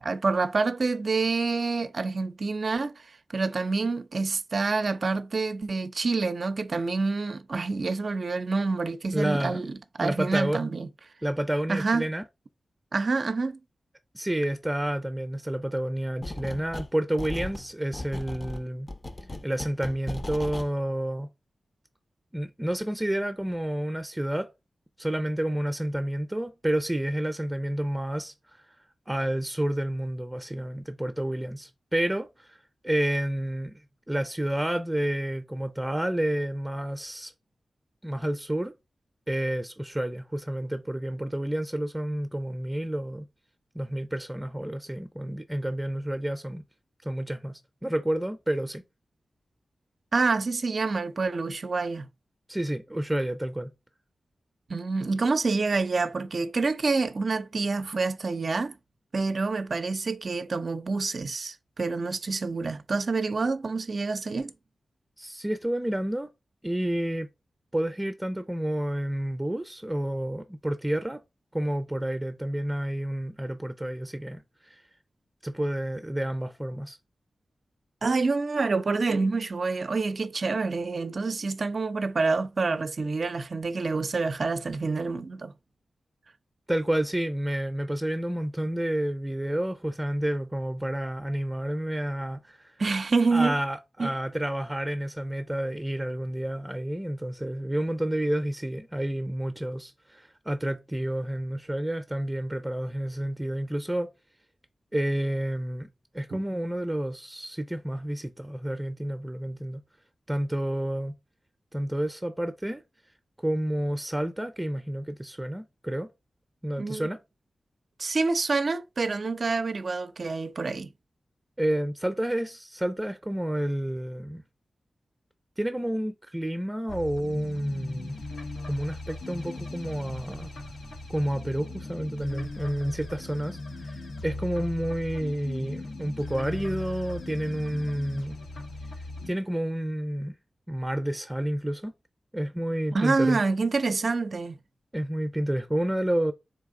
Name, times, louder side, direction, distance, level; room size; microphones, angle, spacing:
voice 1, 0.0-2.9 3.3-10.9 11.7-12.0 12.9-13.6 50.1-52.1 54.7-58.7 59.1-64.5 78.0-85.5 92.8-93.6 94.0-94.1 106.3-106.4 116.8-117.1 118.0-120.9 142.9-144.6, right 3 dB, 60° right, 0.5 m, -27 dB
voice 2, 9.1-9.6 10.0-10.6 11.2-12.2 14.1-18.9 19.4-21.3 22.3-24.5 25.0-28.3 29.1-32.6 32.8-33.8 34.1-37.3 38.0-38.7 39.3-43.2 43.7-46.6 47.0-48.8 52.5-53.7 65.2-66.3 66.6-67.3 67.7-71.2 71.5-74.8 75.4-77.0 86.7-92.7 93.3-104.1 104.9-105.9 106.1-109.8 110.3-111.1 111.7-112.8 113.4-116.1 116.6-117.2 121.6-124.4 125.6-128.2 128.7-130.5 131.1-133.6 133.8-134.0 134.2-138.4 139.3-140.4 140.7-141.9 142.3-143.4 144.9-146.3, right 1 dB, 15° right, 0.6 m, -30 dB
sound 1, 16.2-16.9 17.2-20.7, left 2 dB, 40° left, 0.6 m, -37 dB
sound 2, 126.9-139.3, left 2 dB, 90° left, 0.9 m, -38 dB
4.0 x 2.6 x 3.7 m
cardioid pair, 40°, 0 cm